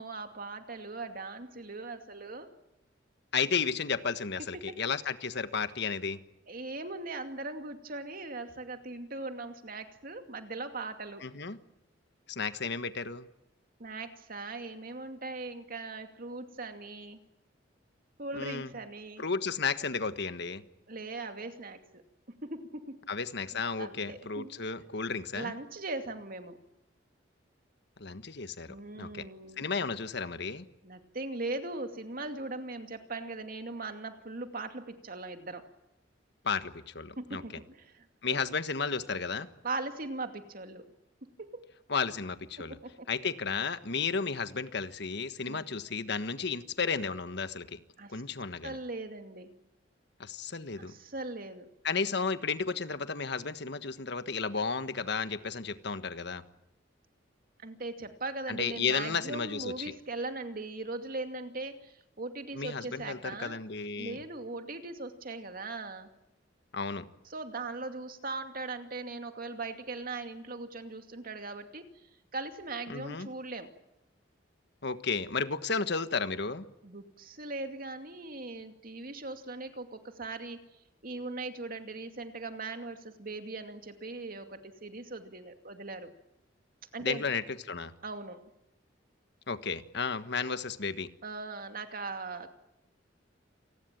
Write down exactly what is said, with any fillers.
ఆ పాటలు, ఆ డాన్సులు అసలు అయితే ఈ విషయం జెప్పాల్సిందే అసలకి. ఎలా స్టార్ట్ చేసారు పార్టీ అనేది? ఏముంది అందరం గూర్చొని వరుసగా తింటూ ఉన్నాం స్నాక్స్. మధ్యలో పాటలు. హుహు. స్నాక్స్ ఏమేం బెట్టారు? స్నాక్సా ఏమేముంటాయి ఇంకా ఫ్రూట్స్ అని, కూల్ హ్మ్. డ్రింక్స్ అని. Fruits snacks ఎందుకవుతాయండి? లే అవే స్నాక్స్. అవే స్నాక్సా? ఓకే. అంతే. Fruits, cool డ్రింక్సా? లంచ్ చేసాం మేము. లంచ్ చేశారు. ఓకే. హ్మ్. సినిమా ఏమన్నా చూసారా మరి? నథింగ్ లేదు. సినిమాలు చూడం మేము చెప్పాను గదా! నేను మా అన్న ఫుల్లు పాటలు పిచ్చోళ్ళం ఇద్దరం. పాటల పిచ్చోళ్ళు. ఓకే. మీ హస్బెండ్ సినిమాలు జూస్తారు గదా! వాళ్ళు సినిమా పిచ్చోళ్ళు. వాళ్ళు సినిమా పిచ్చోళ్ళు. అయితే ఇక్కడ మీరు మీ హస్బెండ్ కలిసి సినిమా హ్మ్. చూసి దాని నుంచి ఇన్‌స్పైర్ అయిందేమన్నా ఉందా అసలకి? కొంచెం అన్నా గాని? అస్సలు లేదండి. అస్సలు లేదు. అస్సలు లేదు. కనీసం ఇప్పుడు ఇంటికొచ్చిన తర్వాత మీ హస్బెండ్ సినిమా చూసిన తర్వాత ఇలా బావుంది కదా! అని చెప్పేసని చెప్తా ఉంటారు గదా! అంటే చెప్పా అంటే గదండీ! నేను ఏదన్నా సినిమా మాక్సిమం జూసొచ్చి. మూవీస్‌కెళ్ళనండి. ఈ రోజుల్లో ఏందంటే ఓటీటీస్ మీ హస్బెండ్ వచ్చేసాక వెళ్తారు కదండీ! లేదు ఓటీటీస్ వచ్చాయి గదా! అవును. సో, దానిలో జూస్తా ఉంటాడంటే నేను ఒకవేళ బయటికెళ్ళినా ఆయన ఇంట్లో కూర్చొని జూస్తుంటాడు గాబట్టి కలిసి మాక్సిమం హుహు. చూడలేం. ఓకే. మరి బుక్స్ ఏమైనా చదువుతారా మీరు? బుక్స్ లేదు గానీ టీవీ షోస్‌లోనే ఒక్కొక్కసారి ఇయి ఉన్నాయి చూడండి రీసెంట్‌గా 'మ్యాన్ వర్సెస్ బేబీ' అనని చెప్పి ఒకటి సీరీస్ వదిలిన వదిలారు. అంటే దేంట్లో నెట్‌ఫ్లిక్స్‌లోనా? అవును. ఓకే. ఆ! 'Man versus baby.' ఆ! నాకా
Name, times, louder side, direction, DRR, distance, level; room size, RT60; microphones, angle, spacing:
voice 1, 0.0-2.5 4.7-4.8 6.5-11.3 13.8-17.2 18.2-19.2 20.9-22.0 22.4-23.0 23.8-24.5 25.3-26.6 28.7-29.7 30.8-35.6 37.2-38.5 39.6-40.9 41.4-41.6 42.6-43.1 45.5-45.7 48.0-48.2 48.6-49.5 50.8-51.7 57.6-63.6 63.9-66.1 67.2-71.9 72.3-73.7 76.8-80.6 81.0-86.1 86.9-87.3 88.0-88.4 91.2-92.6, right 3 dB, 50° right, 7 dB, 2.5 m, -39 dB
voice 2, 3.3-6.2 11.2-11.6 12.3-13.3 18.3-18.7 19.2-20.6 23.1-25.5 28.0-29.2 29.6-30.7 36.4-37.4 38.2-39.5 41.9-42.8 43.1-47.8 48.1-48.8 50.2-50.9 51.8-56.4 58.5-59.9 62.5-64.2 66.7-67.0 72.9-73.3 74.8-76.6 87.0-87.9 89.5-91.1, left 5 dB, 65° left, 11 dB, 1.4 m, -33 dB
28.5 x 19.5 x 9.2 m, 0.85 s
head